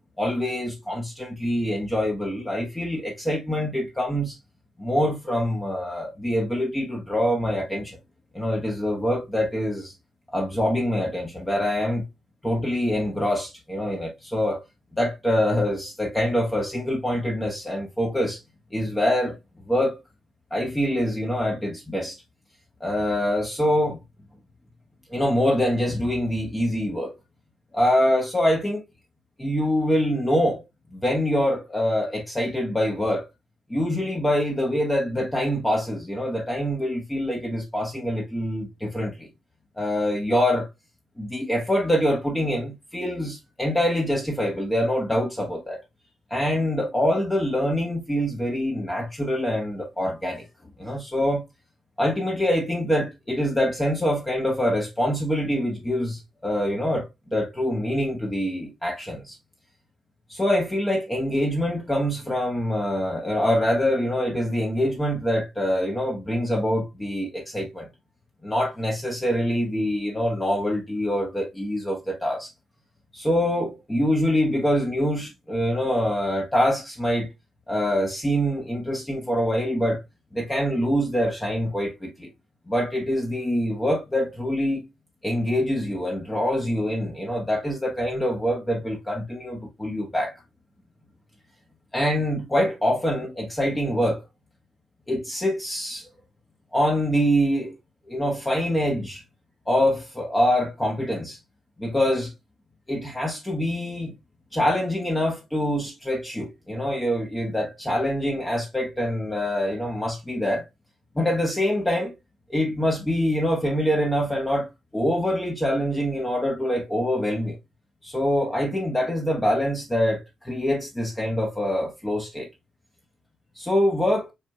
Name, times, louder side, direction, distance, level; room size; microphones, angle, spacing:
voice 1, 0.2-4.4 4.8-8.0 8.3-9.9 10.3-12.0 12.4-14.6 14.9-18.4 18.7-19.4 19.7-20.0 20.5-22.2 22.8-24.0 25.1-27.1 27.7-28.8 29.4-30.6 30.9-33.2 33.7-39.3 39.8-40.7 41.2-45.8 46.3-50.4 50.8-51.4 52.0-59.4 60.3-67.9 68.4-72.5 73.1-77.3 77.7-80.0 80.3-82.3 82.7-84.8 85.2-90.3 91.9-94.2 95.1-96.1 96.7-97.7 98.1-99.2 99.7-101.4 101.8-102.3 102.9-104.1 104.5-110.6 111.1-112.1 112.5-117.6 118.0-122.5 123.6-124.3, equal, 15° left, 1.3 m, -25 dB
4.8 x 3.6 x 2.2 m
figure-of-eight pair, 40°, 0 cm